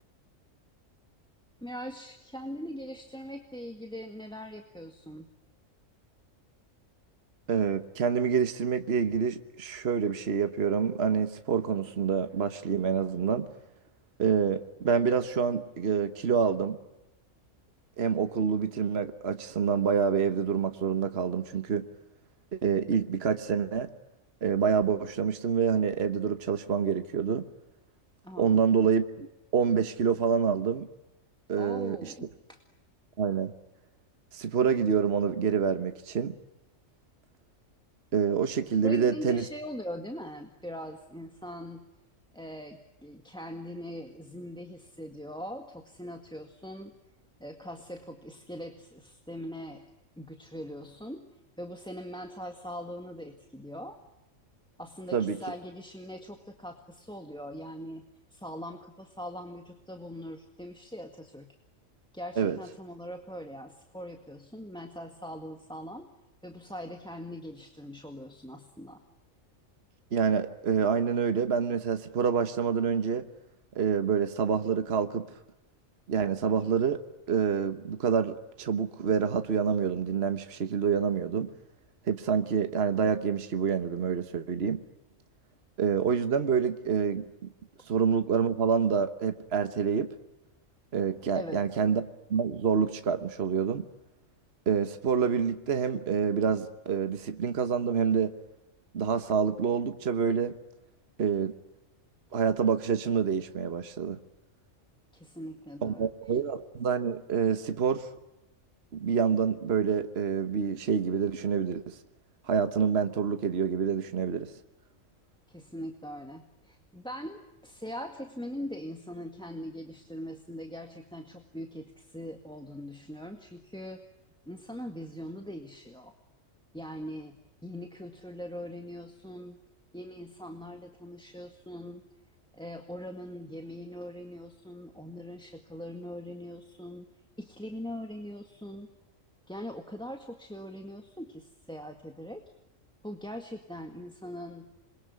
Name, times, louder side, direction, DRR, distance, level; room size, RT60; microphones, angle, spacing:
voice 1, 1.6-5.3 28.2-28.7 31.6-32.6 38.8-41.8 42.3-46.9 47.4-49.8 50.2-51.3 51.6-54.0 54.8-58.0 58.3-61.6 62.1-66.1 66.4-69.0 91.3-91.8 105.1-106.1 115.5-124.0 124.5-126.1 126.7-127.4 127.6-129.6 129.9-132.0 132.5-137.1 137.4-138.9 139.5-142.4 143.0-144.7, equal, 5° left, 5 dB, 1.8 m, -41 dB
voice 2, 7.5-13.4 14.2-16.8 18.0-21.9 22.5-23.9 24.4-27.4 28.4-29.3 29.5-30.9 31.5-32.1 33.2-33.5 34.3-36.3 38.1-39.4 55.1-55.4 62.4-62.6 70.1-73.3 73.7-75.3 76.1-77.0 77.3-81.5 82.1-84.8 85.8-87.5 87.9-90.1 90.9-92.0 92.3-93.8 94.7-98.3 98.9-100.5 101.2-101.5 102.3-104.2 105.8-108.1 108.9-112.0 112.5-114.5, right 6 dB, 50° right, 9 dB, 1.5 m, -27 dB
27.5 x 22.5 x 9.6 m, 0.97 s
omnidirectional pair, 1.4 m